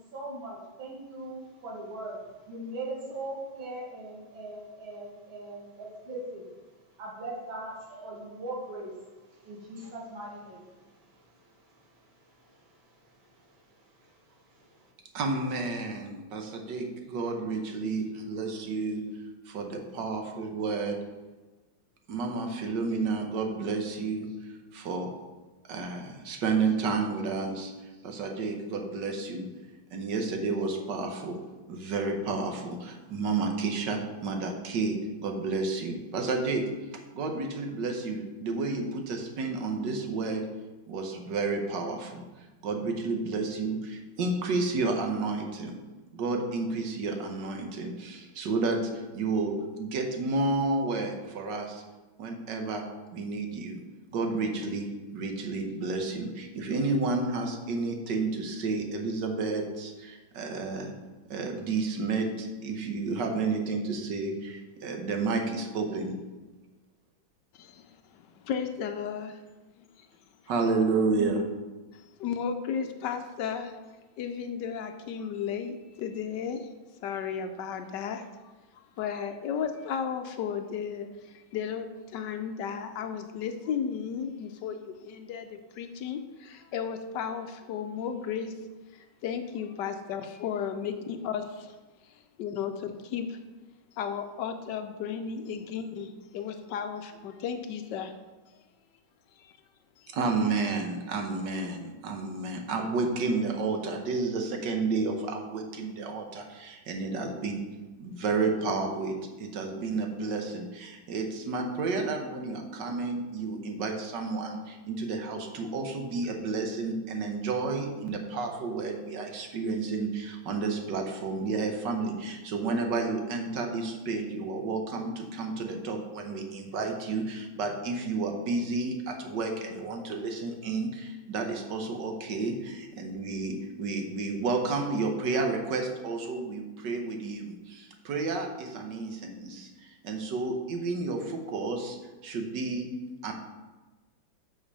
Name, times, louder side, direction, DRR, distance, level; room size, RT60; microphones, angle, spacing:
voice 1, 0.0-14.9, right 2 dB, 85° right, -2 dB, 2.5 m, -41 dB
voice 2, 15.1-21.0 22.1-25.1 25.7-27.7 28.0-29.5 29.9-31.4 31.7-40.6 40.9-42.2 42.6-45.8 46.1-51.8 52.2-52.8 53.1-53.8 54.1-60.9 61.3-66.2 70.5-71.5 100.1-107.7 108.0-143.3, right 3 dB, 65° right, 3 dB, 1.6 m, -31 dB
voice 3, 67.5-69.4 70.0-70.1 71.9-73.7 74.2-76.7 77.0-88.5 88.9-91.8 92.1-92.2 92.4-93.4 94.0-98.1 99.4-99.5 100.0-100.2, left 7 dB, 70° left, 7 dB, 1.2 m, -34 dB
6.2 x 5.9 x 5.4 m, 1.2 s
omnidirectional pair, 2.1 m